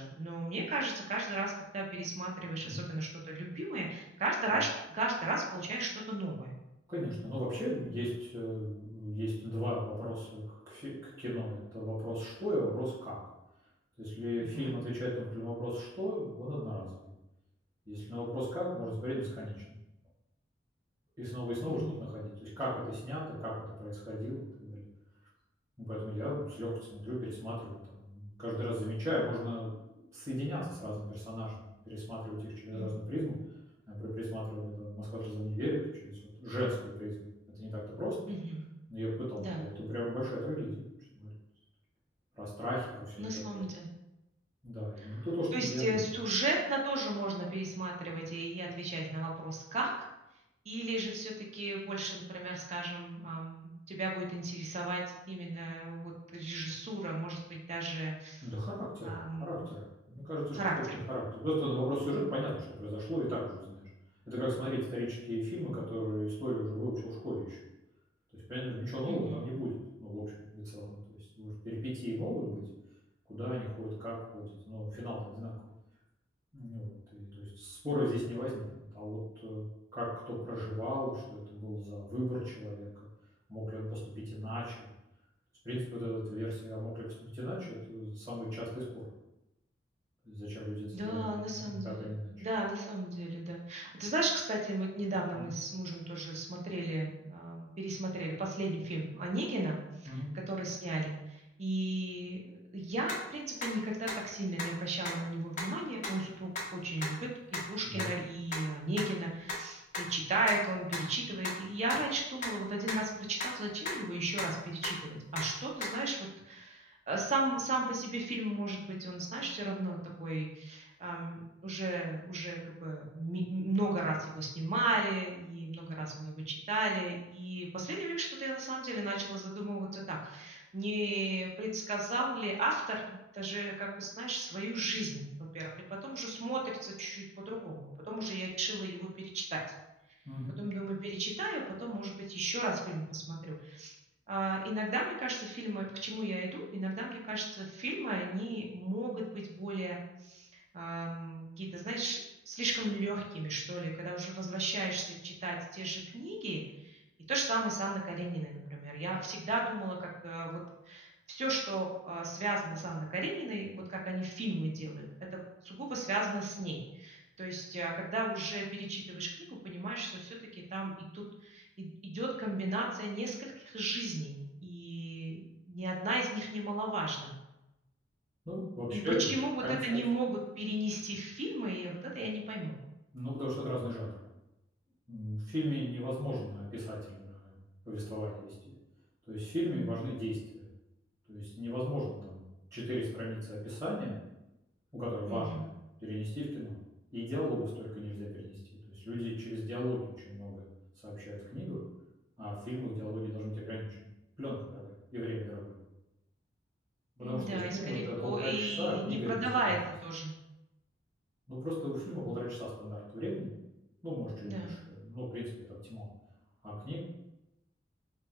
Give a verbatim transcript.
Но мне кажется, каждый раз, когда пересматриваешь особенно что-то любимое, каждый раз каждый раз получаешь что-то новое. Конечно. Но вообще есть, э, есть два вопроса к фи к кино. Это вопрос "что" и вопрос "как". Если Мгм. фильм отвечает только на вопрос "что", он одноразовый. Если на вопрос "как", можно смотреть бесконечно. И снова и снова что-то М. находить. То есть как это снято, как это происходило и так далее. Ну, поэтому я с легкостью смотрю, пересматриваю там, каждый раз замечаю. Можно соединяться с разными персонажами, пересматривать их через Мгм. разную призму. Например, пересматриваю там "Москва слезам не верит" через вот женскую призму. Это не так-то просто, Мгм. но я попытался. Да. Это прям большая трагедия, честно говоря. То есть про страхи, про всё На такое. самом деле. Да, и то, то, То что есть, меня э, любит. сюжетно тоже можно пересматривать и и отвечать на вопрос "как"? Или же всё-таки больше, например, скажем, ам, тебя будет интересовать именно вот режиссура, может быть, даже, Да характер, ам, характер. Мне кажется, что характер? всё-таки характер. Просто на вопрос сюжета понятно, что произошло, и так уже знаешь. Это как смотреть исторические фильмы, которые историю уже выучил в школе еще. То есть, понятно, ничего нового там Мгм. не будет, ну, в общем и целом. То есть, может, перипетии могут быть, куда они ходят, как ходят, но финал-то одинаковый. Ну вот, и то есть спора здесь не возникнет. А вот, э, как кто проживал, что это был за выбор человека, мог ли он поступить иначе. То есть, в принципе, вот эта вот версия, а мог ли поступить иначе- это самый частый спор. Зачем люди это сделали, Да, на самом как деле. они иначе. Да, на самом деле, да. А ты знаешь, кстати, вот недавно мы Мгм. с мужем тоже смотрели, ам, пересмотрели последний фильм Онегина, Мгм. который сняли. И я, в принципе, никогда так сильно не обращала на него внимания. Мой супруг очень любит и Да. Пушкина, и Онегина, и читает он, перечитывает. И я раньше думала, вот один раз прочитав, зачем его еще раз перечитывать? А что, ты знаешь, вот, э, сам сам по себе фильм, может быть, он, знаешь, всё равно такой, ам, уже уже как бы ми много раз его снимали, и много раз мы его читали. И в последнее время что-то я на самом деле начала задумываться так: не предсказал ли автор даже, как бы, знаешь, свою жизнь, во-первых, и потом уже смотрится чуть-чуть по-другому. И потом уже я решила его перечитать. Мгм. Потом думаю, перечитаю, потом, может быть, еще раз фильм посмотрю. А, иногда, мне кажется, фильмы к чему я иду? Иногда, мне кажется, фильмы, они могут быть более, ам, какие-то, знаешь, слишком легкими, что ли, когда уже возвращаешься читать те же книги. И то же самое с Анной Карениной, например. Я всегда думала, как, э, вот всё, что, а, связано с Анной Карениной, вот как они фильмы делают, это сугубо связано с ней. То есть, а когда уже перечитываешь книгу, понимаешь, что всё-таки там и тут и идет комбинация нескольких жизней, и ни одна из них немаловажна. Ну, И вообще, почему вот это не концепт могут перенести в фильмы, и вот это я не пойму. Ну, потому что это разный жанр. М, в фильме невозможно описательное повествование вести. То есть в фильме важны действия. То есть невозможно там четыре страницы описания, ну, которое Мгм. важное, перенести в кино. И диалогов столько нельзя перенести. То есть люди через диалоги очень много сообщают в книгах, а в фильмах диалоги должны быть ограничены. Плёнка дорогая и время дорогое. Потому что М-да, и фильм- скорее это всего, полтора часа, а и не книга- это десять продавается часов. тоже. Ну, просто у фильма полтора часа стандарт времени. Ну, может, чуть Да. больше. Ну, в принципе, это оптимал. А книга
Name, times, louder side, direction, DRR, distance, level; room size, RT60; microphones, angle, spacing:
voice 1, 0.0-6.6 14.4-14.7 21.7-22.0 32.7-33.0 38.3-38.7 39.4-39.6 43.2-43.9 45.0-45.2 45.5-50.1 50.7-58.5 59.0-59.6 60.5-61.1 69.1-69.5 90.9-92.1 92.4-135.7 136.0-139.6 140.6-144.0 144.3-150.5 150.7-152.2 152.5-157.0 157.3-165.1 165.3-177.4 178.9-182.8 195.3-195.7 207.2-210.3 214.4-214.8, right 2 dB, 35° right, 0 dB, 0.5 m, -36 dB
voice 2, 6.9-13.2 14.0-17.1 17.9-19.5 21.2-23.5 23.8-24.8 25.8-33.3 33.9-35.8 36.0-37.3 37.6-38.1 38.9-40.8 41.1-41.3 42.4-43.6 44.6-45.9 58.4-59.1 59.4-60.6 61.1-63.8 64.3-67.6 68.3-70.2 70.5-72.6 73.3-75.5 76.5-79.6 79.9-82.9 83.5-84.9 85.6-87.0 87.3-89.0 90.2-92.3 95.3-95.5 100.0-100.3 107.8-108.1 140.2-140.5 178.4-179.3 179.6-180.0 183.1-184.2 185.1-187.5 187.8-188.5 189.3-190.7 191.3-192.4 192.7-194.1 194.9-195.7 196.0-196.8 197.1-198.5 198.9-200.7 201.0-201.8 202.4-204.1 204.4-205.7 207.2-209.7 211.5-213.5 214.0-216.1 216.6-217.0, equal, 20° right, -10 dB, 1.2 m, -37 dB
sound 1, 103.1-103.2 103.6-103.7 104.1-104.2 104.6-104.7 105.1-105.2 105.6-105.7 106.0-106.1 106.6-106.7 107.0-107.1 107.5-107.6 108.0-108.1 108.5-108.6 109.0-109.1 109.5-109.6 109.9-110.0 110.5-110.6 110.9-111.0 111.4-111.5 111.9-112.0 112.4-112.5 112.9-113.0 113.4-113.5 113.9-114.0 114.4-114.5 114.8-114.9 115.4-115.5 115.8-115.9, left 2 dB, 40° left, 0.6 m, -35 dB
4.4 x 2.2 x 2.2 m, 0.92 s
head